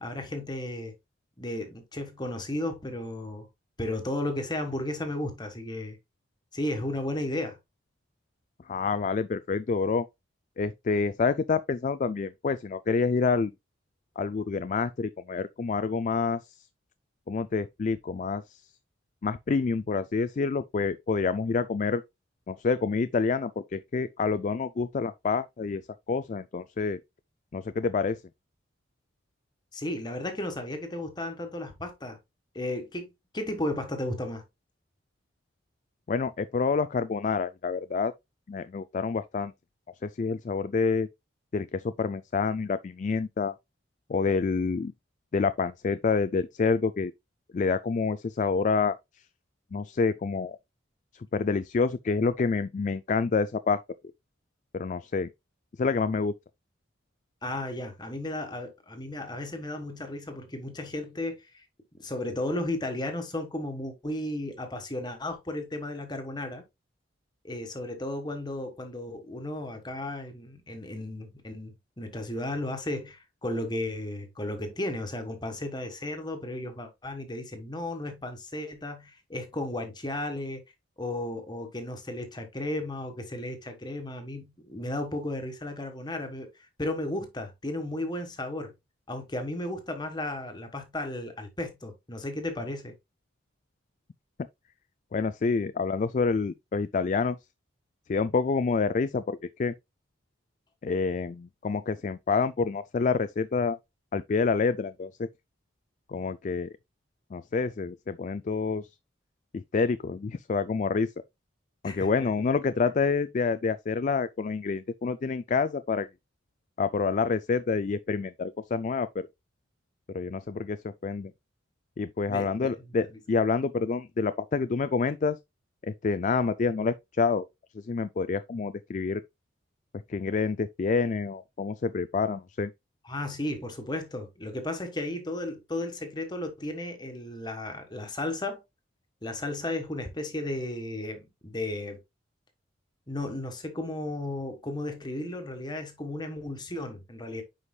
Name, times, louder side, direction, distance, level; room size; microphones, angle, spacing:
voice 1, 0.0-0.9 1.4-3.5 3.8-6.0 6.5-7.6 29.7-32.2 32.5-34.4 57.4-61.6 61.9-66.6 67.4-80.6 81.0-86.5 86.8-88.7 89.1-92.9 111.8-112.3 122.3-122.8 133.0-138.6 139.2-142.0 143.1-147.4, left 1 dB, 20° left, 1.4 m, -34 dB
voice 2, 8.7-10.1 10.6-13.5 14.2-16.5 17.3-18.6 19.2-22.0 22.5-25.8 26.1-27.0 27.5-28.2 36.1-38.1 38.5-39.5 40.0-41.1 41.5-43.5 44.1-44.9 45.3-47.1 47.5-49.0 49.7-50.6 51.3-53.8 54.7-55.3 55.8-56.3 95.1-97.4 98.1-99.7 100.8-103.8 104.1-105.3 106.1-106.7 107.3-108.9 109.5-111.1 111.8-116.1 116.8-119.3 120.1-121.3 122.0-125.4 125.8-127.5 127.7-129.2 130.1-132.7, left 4 dB, 40° left, 0.3 m, -27 dB
9.6 x 4.9 x 2.3 m
head